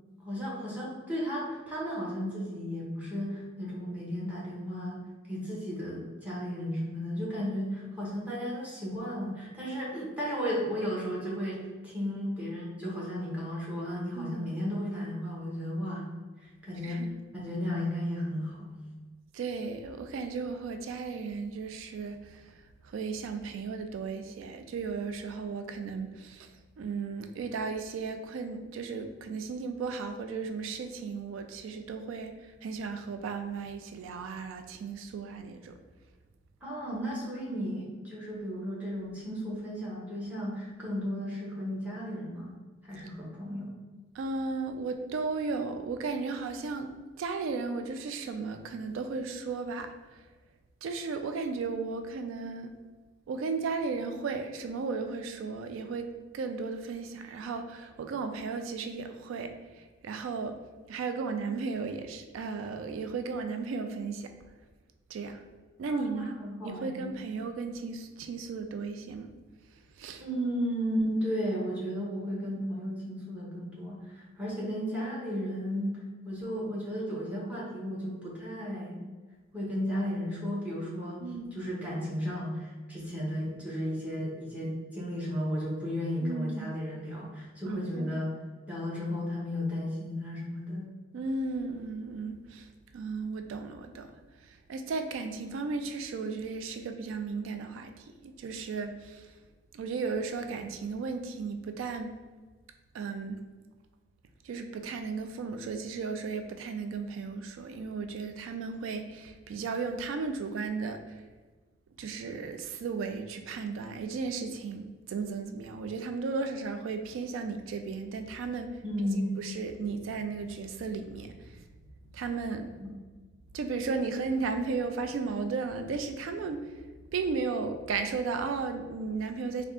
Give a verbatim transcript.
好像好像对他他们好像自己也不是那种每天打电话给自己的家里人什么的，就感觉好像大家都习惯了。但是但是我也我有的时候就会听别人，就好像你刚刚说，啊，你好像每天都会打电话，我就觉得哇，感觉感觉那样应该也很好。对，我感觉我和我家里人就是会像朋友的多一些，就有的时候我可能，嗯，遇到一些困，就是可能心情不好或者有什么事情，我其实都会很喜欢和我爸爸妈妈一起聊啊，然后倾诉啊那种。哦，那所以你就是比如说这种倾诉分享的对象，更多的是和你家里人吗？还是和朋友？嗯，我都有，我感觉好像家里人我就是什么可能都会说吧，就是我感觉我可能我跟家里人会什么我都会说，也会更多的分享，然后我跟我朋友其实也会，然后还有跟我男朋友也是，呃，也会跟我男朋友分享，这样。那你哦，那呢？你很好哎。会跟朋友更倾诉倾诉的多一些吗？嗯，对，我觉得我会跟朋友倾诉的更多，而且跟家里人，我就我觉得有一些话题我就不太会跟家里人说，比如说就是感情上之前的就是一些一些经历什么，我就不愿意跟我家里人聊，就会觉得聊了之后他们又担心啊什么的。嗯嗯嗯嗯，我懂了，我懂了。而在感情方面，确实我觉得也是一个比较敏感的话题。就是我觉得有的时候感情的问题，你不但嗯，就是不太能跟父母说，其实有时候也不太能跟朋友说，因为我觉得他们会比较用他们主观的，就是思维去判断，哎，这件事情怎么怎么怎么样。我觉得他们多多少少会偏向你这边，但他们毕竟不嗯。是你在那个角色里面，他们就比如说你和你男朋友发生矛盾了，但是他们并没有感受到哦，你男朋友在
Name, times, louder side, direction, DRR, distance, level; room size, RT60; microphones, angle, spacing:
voice 1, 0.2-5.0 5.3-16.1 16.4-17.0 17.3-18.7 36.6-42.5 42.8-43.8 65.9-67.1 70.2-76.0 76.2-79.0 79.5-88.3 88.7-90.9 118.8-119.4 122.8-122.9, equal, 5° right, -7 dB, 0.9 m, -34 dB
voice 2, 14.2-14.5 16.8-17.1 19.3-22.6 22.8-35.8 44.1-46.9 47.2-50.2 50.8-52.7 53.3-56.1 56.3-60.6 60.9-64.3 65.1-65.4 65.8-66.4 66.6-69.3 70.0-70.2 81.2-81.5 86.2-86.7 87.7-88.2 91.1-94.1 94.4-99.3 99.7-102.1 102.9-103.4 104.4-111.2 112.0-118.8 119.1-121.6 122.1-122.7 123.5-126.7 127.1-129.6, right 4 dB, 75° right, 7 dB, 0.3 m, -35 dB
3.5 x 2.3 x 3.6 m, 1.3 s
head